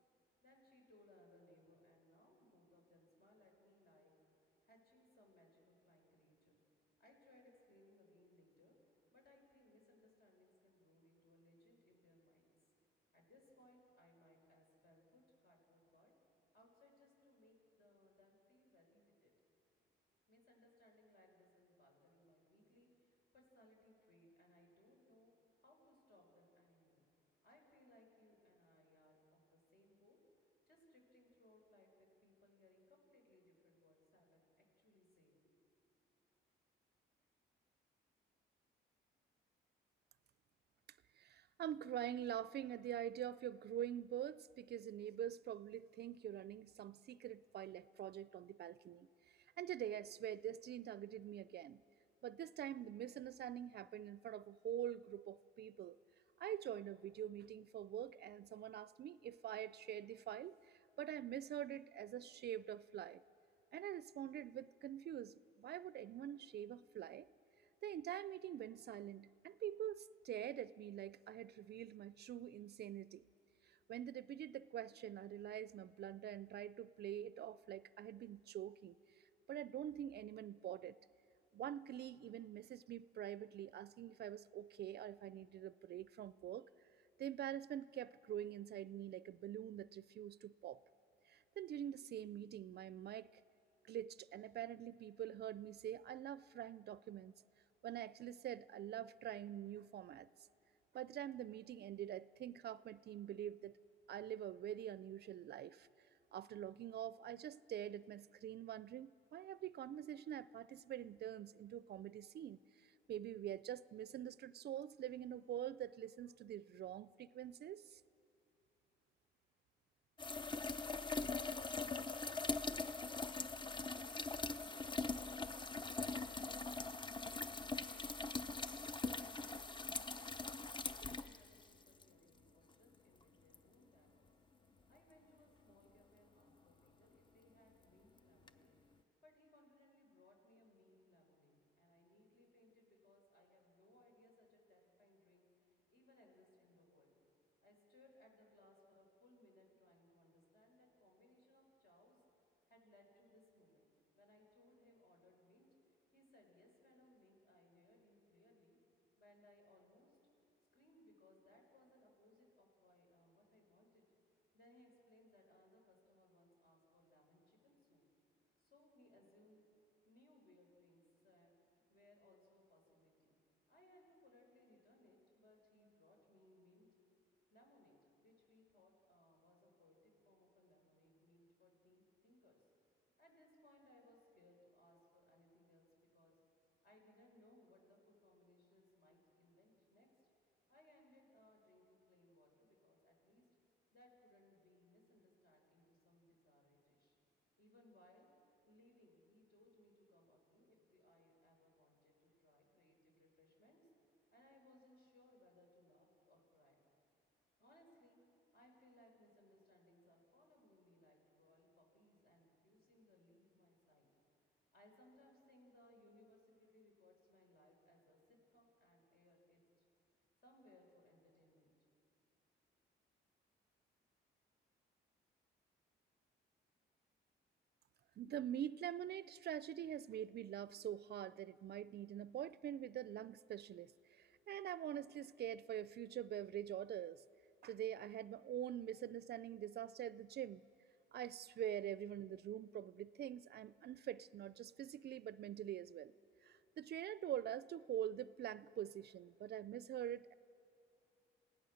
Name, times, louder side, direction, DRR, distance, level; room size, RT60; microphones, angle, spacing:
voice 1, 0.4-4.1 4.6-6.5 7.0-12.5 13.1-16.1 16.5-19.3 20.3-25.3 25.6-27.0 27.4-30.2 30.7-35.5 123.6-134.3 134.7-147.1 147.6-152.2 152.7-153.9 154.1-158.8 159.2-160.2 160.7-164.0 164.5-168.0 168.6-169.6 170.0-171.5 171.9-173.4 173.7-176.9 177.5-182.6 183.2-185.9 186.1-186.4 186.8-190.1 190.7-193.4 193.9-197.1 197.6-198.3 198.7-203.8 204.3-206.7 207.6-208.2 208.5-214.1 214.7-219.6 220.4-221.7, left 1 dB, 55° left, 1 dB, 6.2 m, -68 dB
voice 2, 41.2-51.8 52.2-56.0 56.4-63.2 63.7-67.3 67.8-73.2 73.6-79.0 79.5-81.0 81.5-86.7 87.2-90.8 91.3-93.3 93.9-97.3 97.8-100.3 100.9-103.8 104.1-105.9 106.3-118.0 228.2-237.2 237.6-240.6 241.1-246.1 246.4-250.3, right 11 dB, 55° right, 18 dB, 0.4 m, -45 dB
water into pot, 120.2-132.0 133.5-133.6 138.5-138.6, left 3 dB, 25° left, 0.7 m, -42 dB
27.5 x 17.5 x 6.4 m, 2.7 s
cardioid pair, 90°, 20 cm